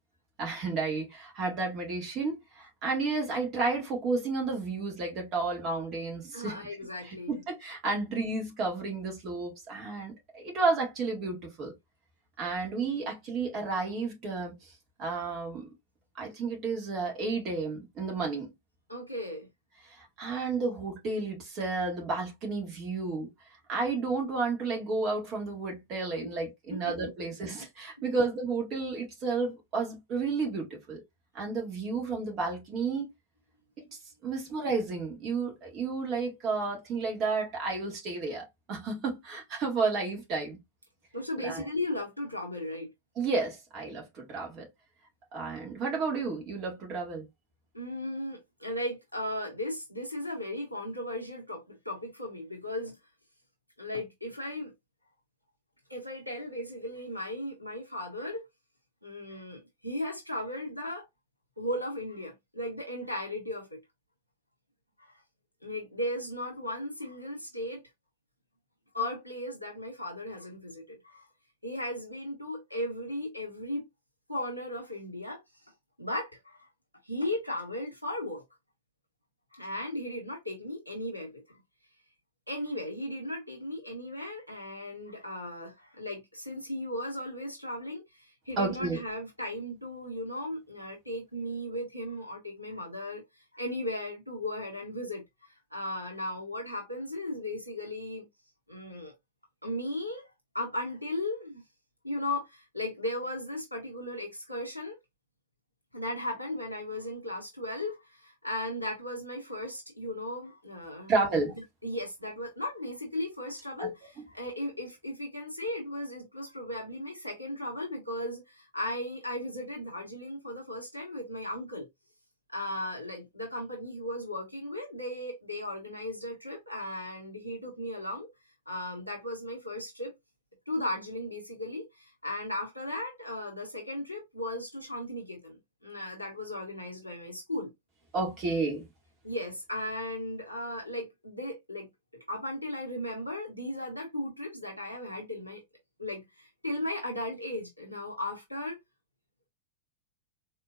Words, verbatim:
and I had that meditation. And yes, I tried focusing on the views like the tall mountains Ah, exactly. and trees covering the slopes, and it was actually beautiful. And we actually arrived, uh, um, I think it is uh, eight a m in the morning. Okay. And the hotel itself, the balcony view, I don't want to like go out from the hotel in like in other places because the hotel itself was really beautiful, and the view from the balcony, it's mesmerizing. You you like uh, think like that I will stay there for lifetime. Oh, so Uh, basically, you love to travel, right? yes, I love to travel. And what about you? You love to travel? Mm, like uh, this this is a very controversial topic topic for me because like if I if I tell basically my my father, mm, he has traveled the whole of India, like the entirety of it. Like there's not one single state or place that my father hasn't visited. He has been to every every corner of India, but he traveled for work and he did not take me anywhere with him. Anywhere. He did not take me anywhere, and uh, like since he was always traveling, he did not Okay. have time to, you know, uh, take me with him or take my mother anywhere to go ahead and visit. Uh, now, what happens is basically, mm me up until, you know, like there was this particular excursion that happened when I was in class twelve, and that was my first, you know, uh, Travel. yes, that was not basically first travel. Uh, if, if if we can say, it was it was probably my second travel because I I visited Darjeeling for the first time with my uncle. Uh, like the company he was working with, they they organized a trip and he took me along. Um, that was my first trip to Darjeeling basically, and after that, uh, the second trip was to Shantiniketan. Uh, that was organized by my school. Okay. Yes, and uh, like they like up until I remember, these are the two trips that I have had till my like till my adult age. Now after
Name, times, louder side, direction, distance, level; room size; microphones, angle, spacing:
voice 1, 0.4-6.6 7.0-11.7 12.4-14.7 15.0-15.7 16.2-18.5 19.8-23.3 23.7-31.0 31.3-33.1 33.9-40.6 41.4-41.6 43.2-44.7 45.3-47.3 88.6-89.0 111.1-111.6 113.8-113.9 138.1-138.9, right 4 dB, 35° right, 1.7 m, -32 dB
voice 2, 6.3-7.4 18.9-19.5 26.2-26.3 26.7-27.1 41.1-42.9 47.7-53.0 53.8-54.7 55.9-58.4 59.0-61.1 61.6-63.8 65.0-65.1 65.6-67.8 68.9-71.3 71.6-73.9 74.3-75.4 76.0-76.7 77.0-78.4 79.5-81.4 82.5-93.2 93.5-95.2 95.5-98.3 98.7-99.1 99.6-100.3 100.5-101.6 102.0-105.0 105.9-111.1 111.8-121.9 122.5-128.3 128.7-130.1 130.7-137.7 139.2-141.9 142.3-145.6 146.0-148.8, left 1 dB, 90° right, 1.5 m, -36 dB
4.3 x 2.9 x 2.5 m
figure-of-eight pair, 90°, 0 cm